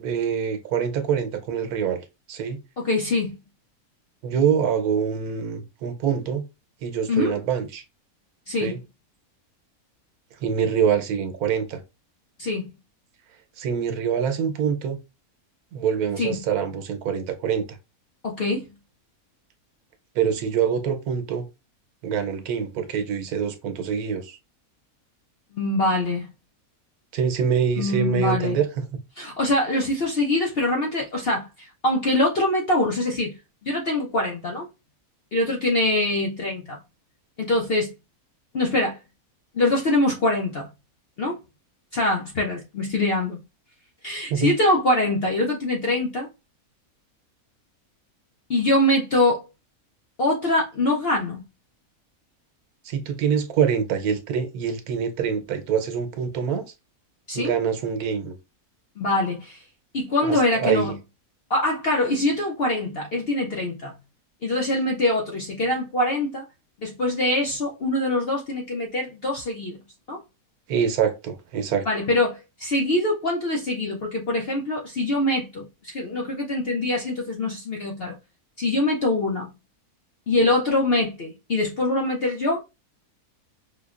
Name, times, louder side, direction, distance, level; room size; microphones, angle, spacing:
voice 1, 0.0-2.6 4.2-6.4 6.8-7.8 8.6-8.8 10.4-11.8 13.6-15.0 15.7-17.6 20.1-21.5 22.0-24.4 27.1-29.0 44.3-44.5 52.8-56.7 57.3-58.3 60.2-60.9 70.7-71.8, right 7 dB, 85° right, 1.2 m, -25 dB
voice 2, 2.8-3.3 7.1-7.3 8.5-8.8 12.4-12.7 16.2-16.4 18.2-18.7 25.5-26.3 27.8-28.6 29.2-33.4 33.6-34.7 35.3-36.8 37.4-37.9 38.5-39.0 39.5-40.7 41.2-41.4 41.9-43.4 44.0-46.3 48.5-49.4 50.2-51.4 57.3-57.5 59.0-59.6 59.9-60.9 61.5-63.9 64.4-66.4 66.8-69.8 70.1-70.2 71.9-78.2 78.6-79.5 80.3-82.6, left 1 dB, 55° left, 0.7 m, -24 dB
5.6 x 2.2 x 2.4 m
omnidirectional pair, 1.5 m